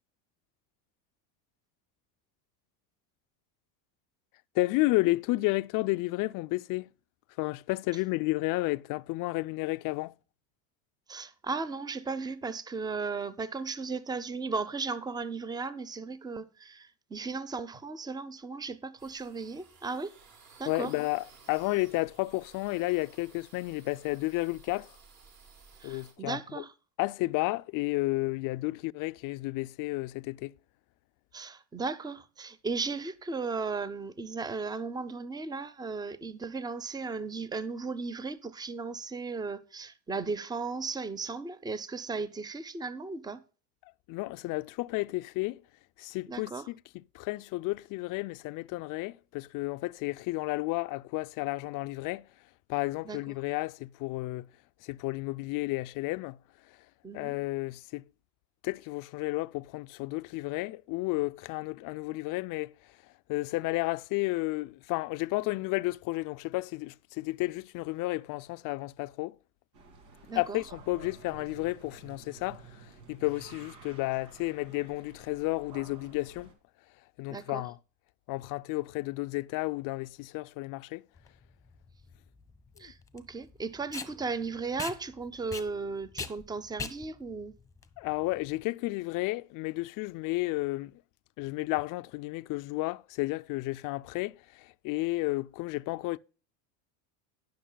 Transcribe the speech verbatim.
T'as vu, euh, les taux directeurs des livrets vont baisser. Enfin, je sais pas si t'as vu, mais le livret A va être un peu moins rémunéré qu'avant. Ah non, j'ai pas vu parce que euh, bah, comme je suis aux États-Unis, bon après j'ai encore un livret A, mais c'est vrai que les finances en France, là en ce moment, j'ai pas trop surveillé. Ah oui? Ouais, D'accord. bah avant il était à trois pour cent et là il y a quelques semaines il est passé à deux virgule quatre, euh, ce qui est encore D'accord. assez bas et euh, il y a d'autres livrets qui risquent de baisser euh, cet été. D'accord. Et j'ai vu que euh, ils a- euh, à un moment donné, là, euh, ils devaient lancer un, di- un nouveau livret pour financer euh, la défense, il me semble. Et est-ce que ça a été fait finalement ou pas? Non, ça n'a toujours pas été fait. C'est D'accord. possible qu'ils prennent sur d'autres livrets, mais ça m'étonnerait, parce que en fait c'est écrit dans la loi à quoi sert l'argent dans le livret. Par exemple, le D'accord. livret A, c'est pour, euh, c'est pour l'immobilier et les H L M. Mhm. Euh, c'est peut-être qu'ils vont changer la loi pour prendre sur d'autres livrets ou euh, créer un, autre- un nouveau livret, mais euh, ça m'a l'air assez. euh, Enfin, j'ai pas entendu de nouvelles de ce projet, donc je sais pas si c'était peut-être juste une rumeur et pour l'instant ça avance pas trop. Après, ils D'accord. sont pas obligés de faire un livret pour financer ça. Ils peuvent aussi juste, bah, tu sais, mettre des bons du trésor ou des obligations. Et donc, D'accord. enfin, emprunter auprès de d'autres États ou d'investisseurs sur les marchés. Ok. Et toi, du coup, tu as un livret A, tu comptes, euh, tu comptes t'en servir ou... Alors ouais, j'ai quelques livrets, mais dessus je mets, euh, je mets de l'argent entre guillemets que je dois, c'est-à-dire que j'ai fait un prêt et euh, comme j'ai pas encore eu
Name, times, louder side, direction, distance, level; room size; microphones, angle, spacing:
voice 1, 4.5-6.9 7.4-10.1 20.7-24.9 25.8-26.6 27.0-30.5 44.1-45.6 46.0-46.8 47.1-52.3 52.7-54.5 54.8-56.4 56.7-56.8 57.1-58.0 58.6-62.7 63.3-69.4 70.3-76.5 77.2-77.8 78.3-81.0 82.8-82.9 88.0-90.9 91.4-96.2, left 21 dB, 45° left, 0.4 m, -32 dB
voice 2, 11.1-20.1 20.6-20.9 25.8-26.7 31.3-43.4 46.3-46.7 53.0-53.2 57.0-57.3 70.3-70.6 77.3-77.6 82.8-87.5, right 4 dB, 10° right, 0.6 m, -36 dB
sound 1, 19.0-26.1, right 5 dB, 45° right, 3.8 m, -56 dB
sound 2, 69.7-76.5, right 4 dB, 80° right, 2.6 m, -52 dB
Packing tape duct tape, 81.2-88.6, left 4 dB, 5° left, 1.0 m, -42 dB
18.0 x 6.6 x 2.2 m
supercardioid pair, 100°, 49 cm